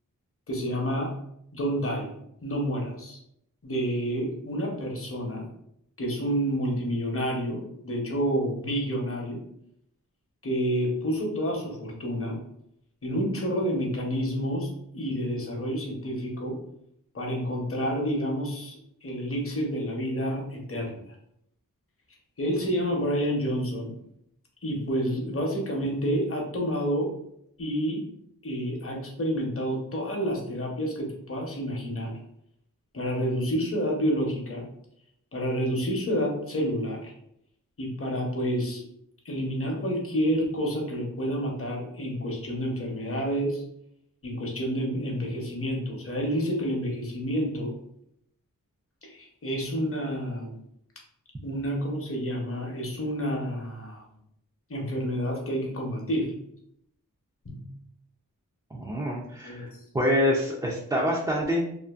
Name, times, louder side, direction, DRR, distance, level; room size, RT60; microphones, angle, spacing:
voice 1, 0.5-1.2 1.5-2.1 2.4-3.2 3.6-5.5 6.0-9.4 10.4-12.4 13.0-16.6 17.1-21.1 22.4-23.9 24.6-27.1 27.6-28.1 28.4-32.1 32.9-34.7 35.3-37.1 37.8-38.8 39.2-43.6 44.2-47.7 49.0-50.5 51.4-54.0 54.7-56.4 57.4-57.7 59.4-59.7, equal, 40° left, 0 dB, 0.8 m, -29 dB
voice 2, 58.7-59.7 59.9-61.7, left 1 dB, 10° right, -3 dB, 0.4 m, -26 dB
2.5 x 2.4 x 2.3 m, 0.74 s
wide cardioid pair, 75°, 33 cm